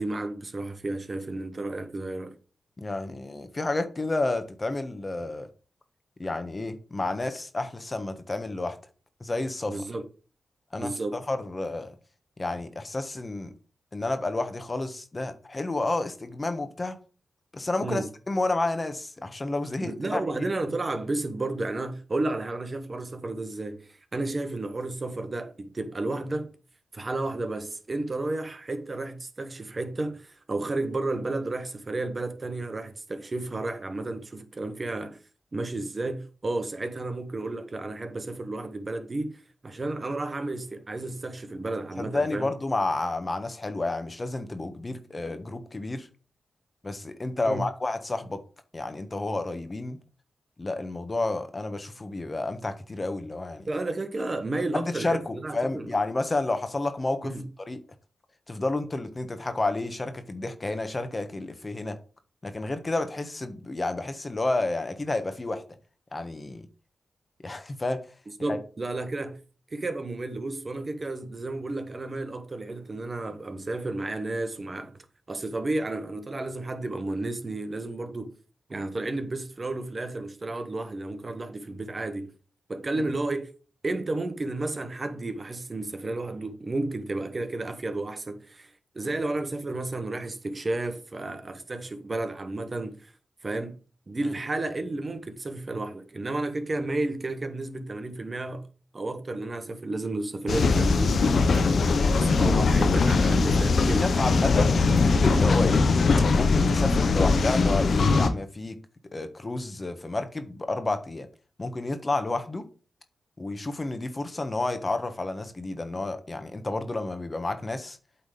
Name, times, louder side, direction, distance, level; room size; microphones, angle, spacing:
voice 1, 0.0-2.3 9.7-10.1 10.8-11.2 17.8-18.1 19.8-26.5 26.9-35.2 35.5-42.5 47.5-47.6 53.7-55.9 57.2-57.5 68.4-69.4 69.7-74.9 75.3-78.3 78.7-82.3 82.7-83.5 83.8-93.1 93.4-93.8 94.1-98.7 98.9-101.8 102.1-104.1, right 2 dB, 40° right, 1.2 m, -32 dB
voice 2, 2.8-5.5 6.2-8.8 9.2-9.8 10.7-11.9 12.4-13.5 13.9-17.0 17.5-20.2 42.0-46.1 46.8-48.4 48.7-50.0 50.6-53.7 54.7-57.3 57.7-57.8 58.5-62.0 62.4-65.6 66.1-66.6 67.4-68.1 68.4-68.6 82.9-83.1 94.2-94.3 103.5-103.6 103.9-105.8 106.3-108.8 109.1-111.3 111.6-112.7 113.4-118.0, left 2 dB, 35° left, 1.3 m, -30 dB
sound 1, 100.5-108.3, left 4 dB, 70° left, 0.9 m, -21 dB
8.4 x 3.8 x 5.2 m
cardioid pair, 50°, 0 cm